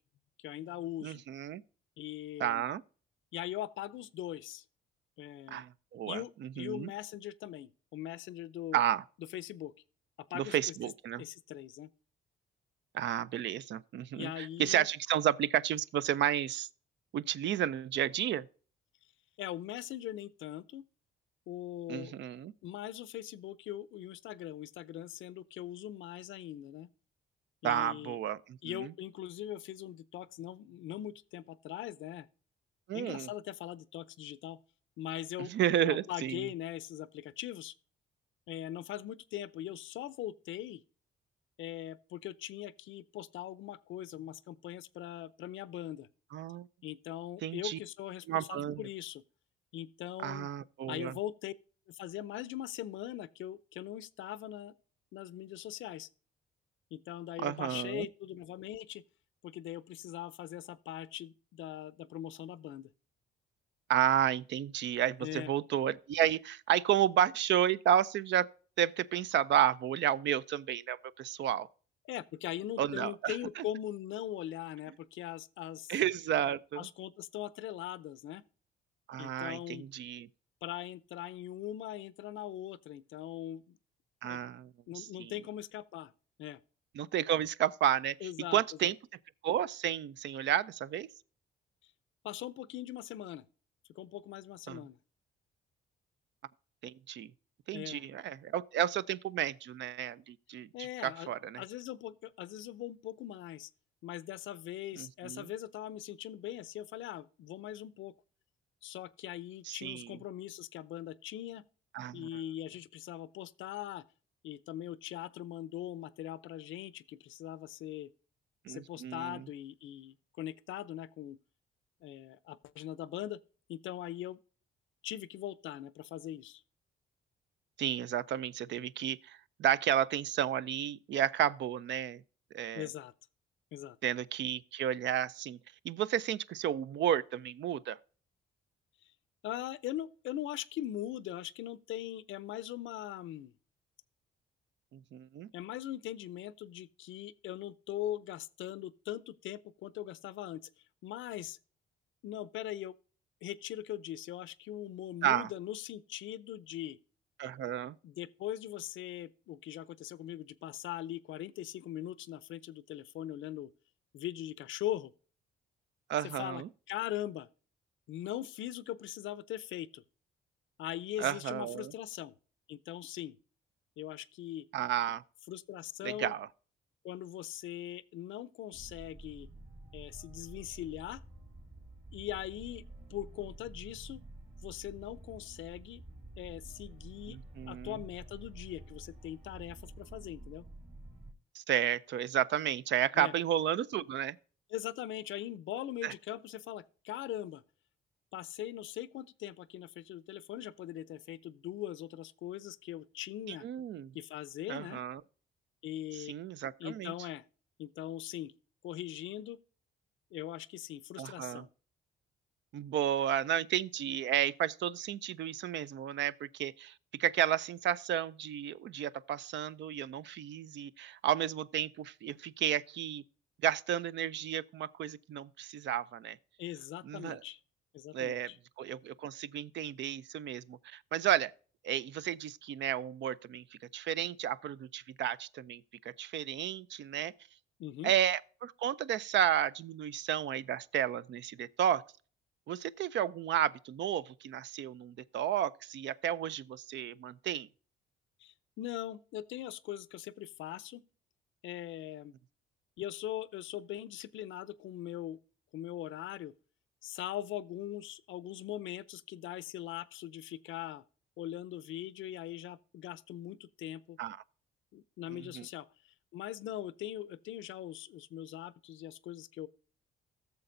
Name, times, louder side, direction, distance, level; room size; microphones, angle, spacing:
voice 1, 0.4-1.2 2.0-2.6 3.3-4.6 5.2-5.6 6.1-8.8 9.3-9.7 10.3-10.8 11.2-11.9 14.1-14.9 19.4-20.8 21.5-22.1 22.6-26.9 27.6-28.2 28.6-32.3 32.9-34.6 35.0-35.5 35.8-37.7 38.5-40.8 41.6-46.1 46.8-49.2 49.7-50.5 50.9-51.5 51.9-54.7 55.1-56.1 56.9-59.0 59.4-62.9 65.2-65.5 72.0-76.0 76.7-78.4 79.2-79.9 80.6-83.8 84.2-84.4 84.9-86.1 86.4-86.6 88.2-88.9 92.2-93.4 93.9-95.0 97.7-98.0 100.7-101.3 101.6-103.7 104.0-108.1 108.8-111.6 112.1-114.0 114.4-118.1 118.7-121.4 122.0-123.4 123.7-124.4 125.0-126.6 132.8-133.1 133.7-134.0 139.4-143.5 145.5-150.6 151.0-151.6 152.2-152.9 153.4-157.0 158.0-163.7 164.1-165.1 166.2-167.5 168.1-170.0 170.8-172.3 172.7-173.4 174.0-174.7 175.5-176.3 177.0-179.5 179.9-181.2 182.1-182.8 183.1-184.2 184.6-186.0 186.4-187.4 187.7-190.6 193.2-193.3 194.7-197.6 198.3-203.7 204.1-205.0 205.8-206.3 206.8-207.4 207.8-208.5 208.8-209.6 210.3-211.7 226.6-227.6 227.9-228.6 237.8-238.1 248.4-251.0 251.6-252.3 253.0-255.4 255.7-256.5 257.0-261.0 261.4-264.2 264.9-269.7, left 13 dB, 75° left, 0.5 m, -41 dB
voice 2, 1.0-1.6 2.4-2.8 5.5-6.9 8.7-9.0 10.3-11.2 12.9-16.7 17.1-18.5 21.9-22.5 27.6-28.4 28.6-28.9 32.9-33.3 35.4-36.5 46.3-46.7 47.4-47.8 48.3-48.8 50.2-51.1 57.4-58.1 63.9-68.5 68.8-71.7 72.8-73.6 75.9-76.9 79.1-80.3 84.2-84.7 85.0-85.3 87.0-88.2 88.5-88.9 89.4-91.1 94.7-94.8 96.8-97.3 97.7-100.7 101.0-101.6 105.0-105.5 109.7-110.1 111.9-112.3 118.7-119.4 127.8-132.2 132.5-132.9 134.0-135.6 135.8-138.0 144.9-145.5 155.2-155.5 157.4-158.0 166.1-166.7 171.2-171.9 174.7-175.2 176.0-176.5 187.3-187.9 191.6-194.4 196.0-196.1 203.5-204.1 204.7-205.2 206.3-207.1 211.2-211.6 212.7-216.9 217.2-223.2 223.6-226.4 227.1-227.4 228.1-228.5 228.8-231.5 231.8-233.6 233.9-235.8 236.1-237.3 238.0-242.0 242.7-247.7 264.2-264.4 265.5-265.7, right 10 dB, 65° right, 0.5 m, -32 dB
sound 1, 178.7-191.3, right 1 dB, 30° right, 2.2 m, -50 dB
15.0 x 6.9 x 2.6 m
cardioid pair, 90°, 20 cm